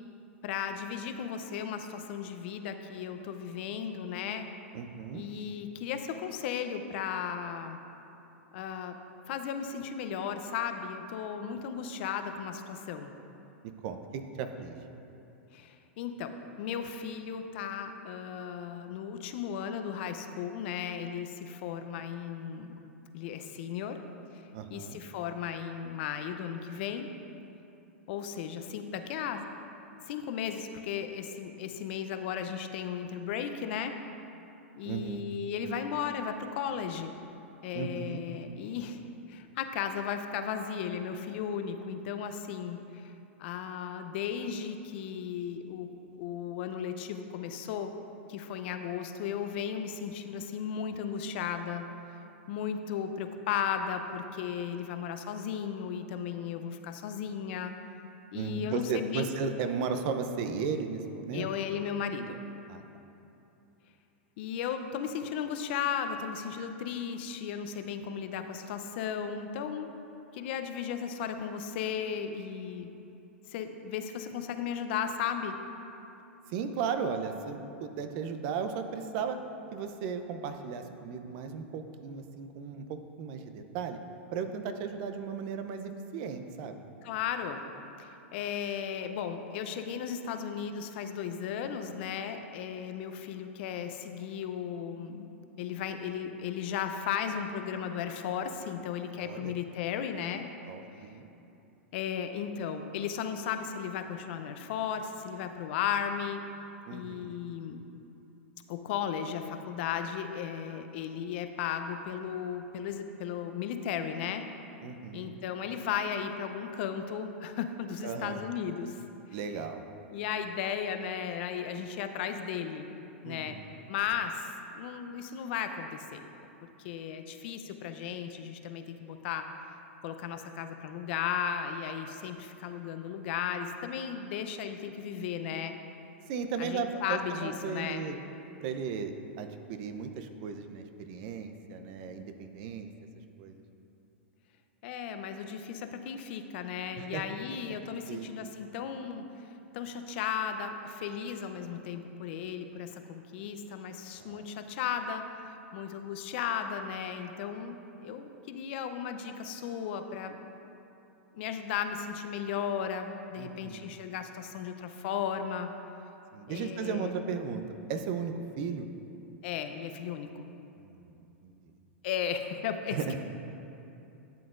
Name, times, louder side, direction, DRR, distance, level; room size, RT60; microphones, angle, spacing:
voice 1, 0.4-4.5 5.1-7.8 8.5-9.0 9.3-13.1 15.5-22.7 23.1-24.0 24.7-27.1 28.1-29.4 30.1-34.0 34.8-37.1 37.6-39.0 39.3-43.1 43.4-47.9 48.3-51.8 52.5-57.7 58.3-59.3 61.3-62.4 64.4-69.9 70.3-72.9 73.5-75.5 87.0-87.6 88.0-95.3 95.6-100.5 101.9-106.4 106.9-107.8 108.7-114.5 115.1-119.0 120.1-122.9 123.2-123.6 123.9-126.3 126.8-129.5 130.0-135.7 136.6-138.0 144.8-149.5 149.7-160.3 161.3-165.7 166.5-167.1 169.4-170.4 172.0-173.0, left 8 dB, 60° left, 7 dB, 0.6 m, -35 dB
voice 2, 4.7-5.2 13.8-14.8 24.5-25.0 34.8-35.2 37.7-38.3 58.3-61.5 62.7-62.8 76.5-79.4 79.7-84.0 84.3-86.8 99.2-99.5 100.7-101.3 106.9-107.4 114.8-115.3 118.0-118.5 119.3-119.9 123.2-123.7 136.3-138.2 138.6-142.9 143.4-143.6 147.0-147.2 148.1-148.3 154.2-154.4 163.4-163.9 166.3-168.9 170.8-171.2 171.4-171.7 172.9-173.2, right 6 dB, 50° right, 7 dB, 0.6 m, -36 dB
11.5 x 7.8 x 2.5 m, 2.8 s
hypercardioid pair, 110°, 7 cm